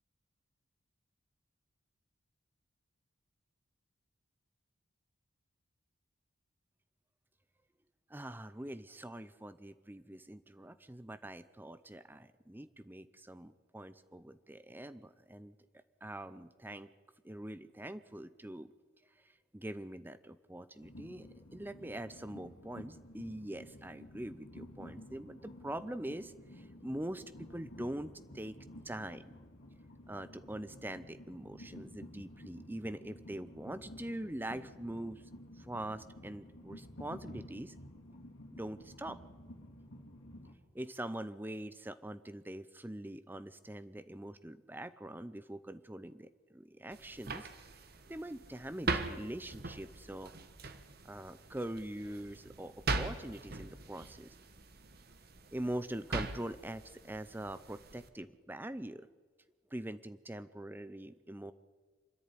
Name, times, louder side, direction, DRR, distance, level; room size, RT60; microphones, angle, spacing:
voice 1, 8.1-15.5 16.0-16.9 17.2-18.7 19.2-28.6 28.8-29.4 30.1-37.7 38.5-39.2 40.7-47.5 48.1-50.3 51.0-54.4 55.5-59.1 59.7-61.5, right 1 dB, 10° right, 14 dB, 0.6 m, -43 dB
Train, 20.8-40.5, left 1 dB, 70° left, 3.1 m, -52 dB
sound 1, 46.9-58.1, right 3 dB, 50° right, 1.3 m, -41 dB
26.5 x 10.5 x 9.7 m, 1.4 s
head